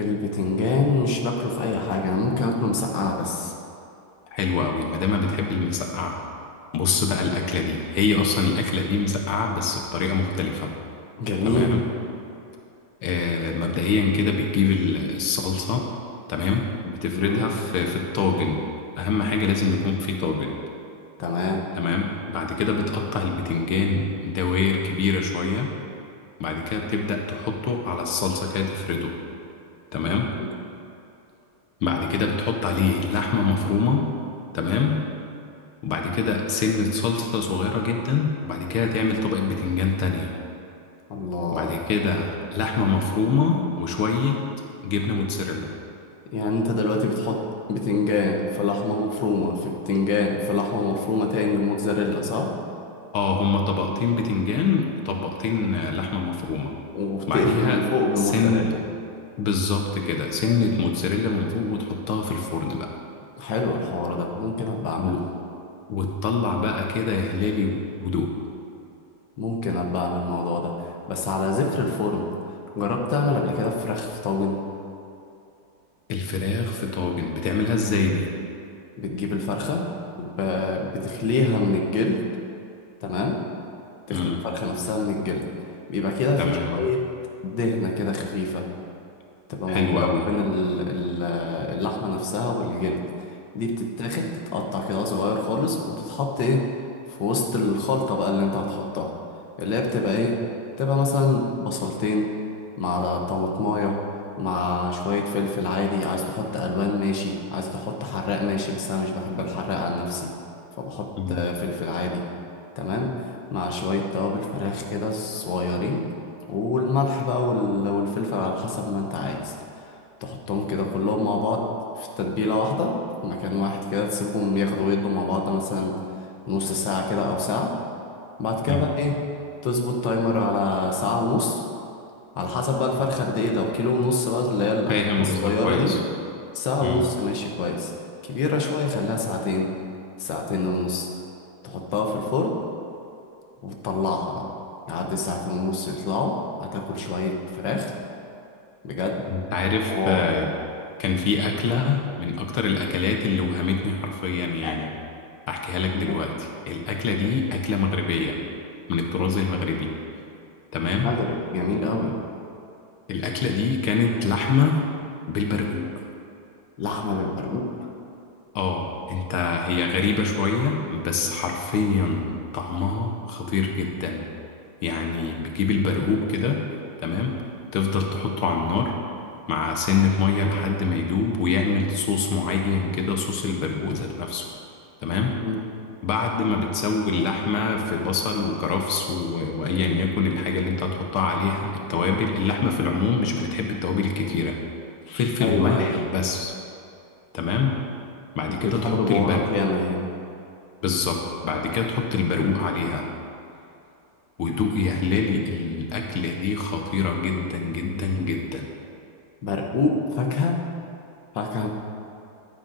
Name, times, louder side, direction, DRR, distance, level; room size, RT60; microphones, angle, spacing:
voice 1, 0.0-3.5 11.2-11.7 17.1-17.4 21.2-21.6 30.0-30.1 30.4-30.5 41.1-41.7 46.3-47.4 47.7-52.5 56.9-58.8 63.4-65.2 69.4-72.3 72.7-74.6 79.0-79.8 80.2-82.2 83.0-83.4 84.1-85.4 85.9-87.0 87.4-88.6 89.5-93.0 93.5-94.3 94.5-96.6 97.1-99.1 99.6-100.3 100.8-102.3 102.8-104.0 104.4-110.3 110.8-112.2 112.8-113.1 113.5-116.1 116.5-119.5 120.2-121.6 122.0-122.9 123.2-126.0 126.5-127.7 128.4-129.1 129.6-131.6 132.4-135.0 135.4-136.0 136.5-137.9 138.3-139.7 140.2-141.1 141.6-142.5 143.6-144.4 144.9-147.9 148.8-149.2 149.9-150.2 155.9-156.2 161.0-162.1 166.8-167.7 185.4-185.6 195.4-195.9 198.6-200.0 209.4-210.6 211.3-211.7, left 3 dB, 65° left, 1 dB, 1.4 m, -25 dB
voice 2, 4.3-6.2 6.7-10.7 11.5-11.9 13.0-15.9 16.3-18.6 19.0-20.5 21.8-25.7 26.4-29.1 29.9-30.3 31.8-34.1 34.5-35.0 35.8-40.3 41.5-44.4 44.8-45.7 53.1-56.8 57.3-57.8 58.2-58.6 59.4-62.9 65.0-65.3 65.9-68.3 76.1-78.3 84.1-84.4 86.4-86.8 89.7-90.3 111.2-111.4 128.7-128.9 134.9-136.0 136.8-137.0 149.3-150.5 151.0-155.0 155.5-158.4 158.9-159.9 160.7-161.1 163.1-164.8 165.3-165.9 168.6-174.3 174.8-176.7 177.0-177.4 177.7-179.0 179.5-184.5 185.0-185.4 186.0-194.6 195.1-196.5 197.3-197.8 198.4-199.4 200.8-203.1 204.4-208.7, left 5 dB, 85° left, 3 dB, 1.6 m, -24 dB
10.5 x 9.1 x 2.5 m, 2.7 s
omnidirectional pair, 2.3 m